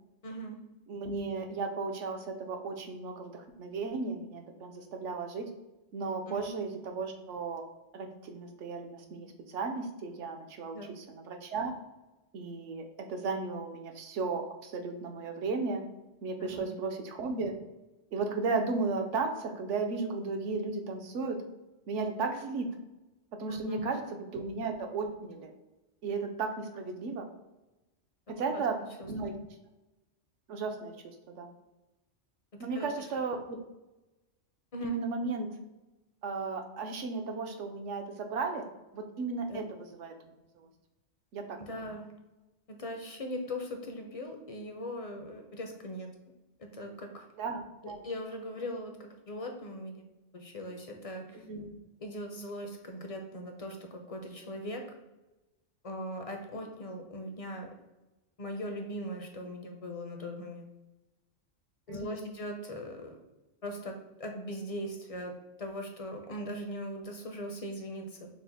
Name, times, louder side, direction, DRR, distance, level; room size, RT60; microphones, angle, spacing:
voice 1, 0.2-0.6 6.3-6.5 10.7-10.9 16.4-16.6 23.5-23.9 28.3-28.6 29.0-29.1 32.5-32.9 34.7-35.0 39.5-39.6 41.6-42.1 42.7-46.1 46.6-47.3 47.8-50.0 50.3-51.4 52.0-54.8 55.8-57.7 58.4-60.6 61.9-63.2 63.6-68.3, equal, 45° left, 3 dB, 0.5 m, -40 dB
voice 2, 0.9-5.5 5.9-7.6 7.9-11.7 12.3-15.8 16.2-17.5 18.1-21.4 21.9-22.7 23.4-24.0 24.3-25.5 26.0-27.3 28.3-28.8 29.0-29.3 30.5-30.9 31.3-31.5 32.6-33.6 34.8-35.5 36.2-38.6 38.9-40.1 40.6-40.7 41.3-41.6 47.4-48.0 51.5-51.7 61.9-62.3, right 4 dB, 75° right, 5 dB, 1.0 m, -35 dB
6.2 x 2.1 x 3.9 m, 1.0 s
omnidirectional pair, 1.2 m